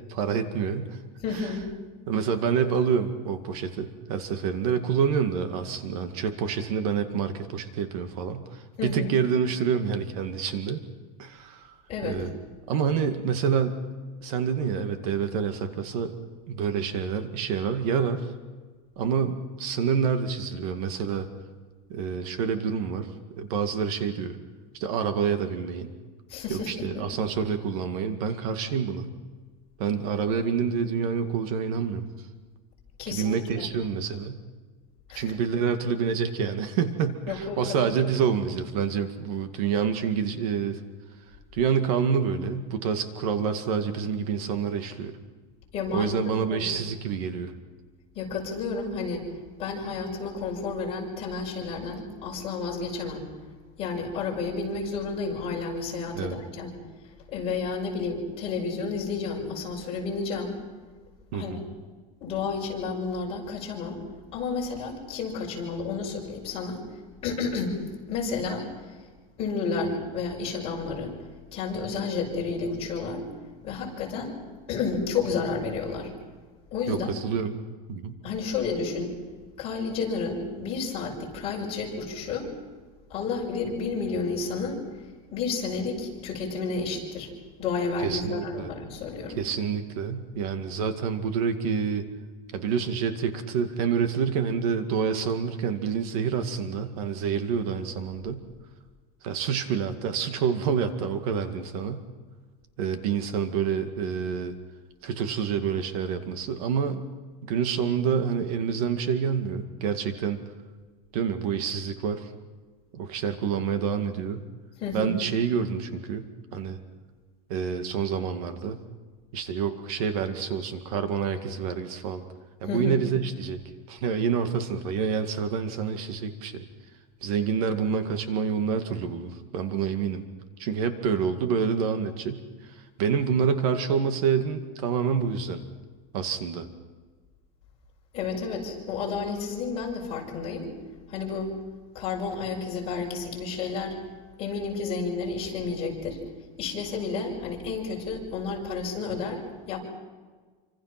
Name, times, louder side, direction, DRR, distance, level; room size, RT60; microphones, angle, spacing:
voice 1, 0.1-1.0 1.3-1.5 2.1-10.8 11.2-11.8 12.0-12.3 12.7-13.8 14.2-16.1 16.5-18.3 19.0-21.3 21.9-23.1 23.4-24.4 24.8-25.9 26.5-29.1 29.8-32.1 33.1-34.4 35.1-40.8 41.5-45.2 45.9-47.5 56.2-56.4 61.3-61.6 76.9-77.6 77.9-78.1 88.0-88.7 89.4-92.1 92.5-98.4 99.2-102.1 102.8-104.5 105.0-107.1 107.4-110.4 111.1-112.3 112.9-114.4 114.9-116.3 116.5-116.8 117.5-118.8 119.3-122.2 122.6-123.6 123.9-126.7 127.2-130.2 130.6-135.6 136.1-136.7, right 7 dB, 65° right, 8 dB, 2.2 m, -27 dB
voice 2, 1.2-1.6 8.8-9.1 11.9-12.3 26.3-26.9 33.0-33.7 35.1-35.3 37.3-38.1 45.7-46.1 46.5-46.8 48.1-49.3 49.6-53.3 53.8-56.8 57.3-60.5 61.3-61.6 62.2-64.0 64.3-66.8 67.2-67.8 68.1-68.7 69.4-71.1 71.5-73.3 73.6-74.3 74.7-76.1 76.7-77.1 78.2-79.1 79.6-82.5 83.1-84.8 85.3-87.3 87.6-89.4 114.8-115.1 122.6-123.0 138.1-140.7 141.1-141.5 141.9-144.0 144.4-146.2 146.6-149.8, left 4 dB, 30° left, -2 dB, 6.4 m, -31 dB
27.5 x 26.0 x 6.0 m, 1.4 s
supercardioid pair, 170°, 21 cm